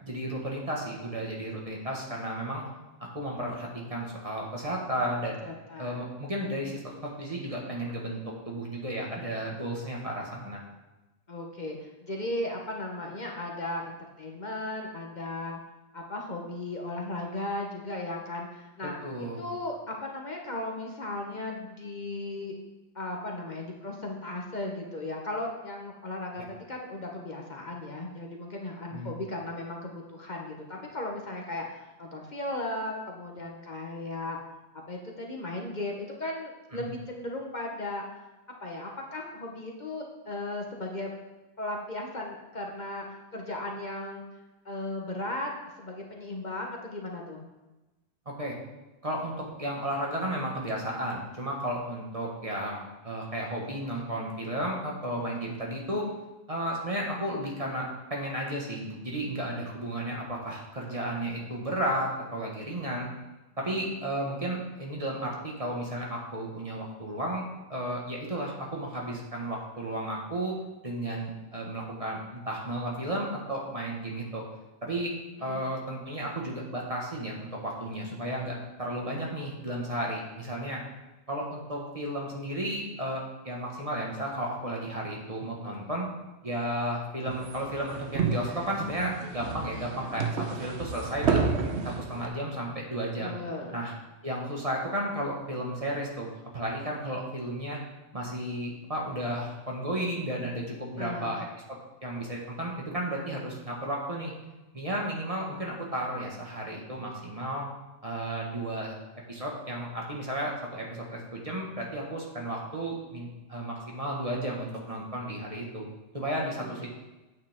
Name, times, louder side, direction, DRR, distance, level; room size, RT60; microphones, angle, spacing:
voice 1, 0.0-2.6 3.1-5.4 5.8-10.6 18.8-19.4 28.9-29.1 36.7-36.9 48.2-48.6 49.0-56.1 56.5-63.1 63.6-67.4 67.7-70.5 70.8-74.4 74.8-75.1 75.4-80.8 81.3-86.1 86.4-91.5 91.8-93.3 93.7-93.9 94.2-97.8 98.1-101.4 102.0-104.3 104.7-107.7 108.0-109.0 109.3-115.9 116.1-116.9, right 1 dB, 35° right, -2 dB, 1.6 m, -33 dB
voice 2, 5.4-6.0 11.3-15.6 15.9-19.0 19.4-22.5 22.9-34.4 34.7-38.0 38.6-41.1 41.6-44.2 44.6-45.5 45.8-47.4 75.4-75.7 93.2-93.8 100.9-101.4 116.6-116.9, left 2 dB, 45° left, 0 dB, 1.2 m, -36 dB
OM-FR-porte, 87.3-92.3, right 5 dB, 90° right, 1.2 m, -31 dB
9.2 x 8.6 x 3.6 m, 1.1 s
omnidirectional pair, 1.1 m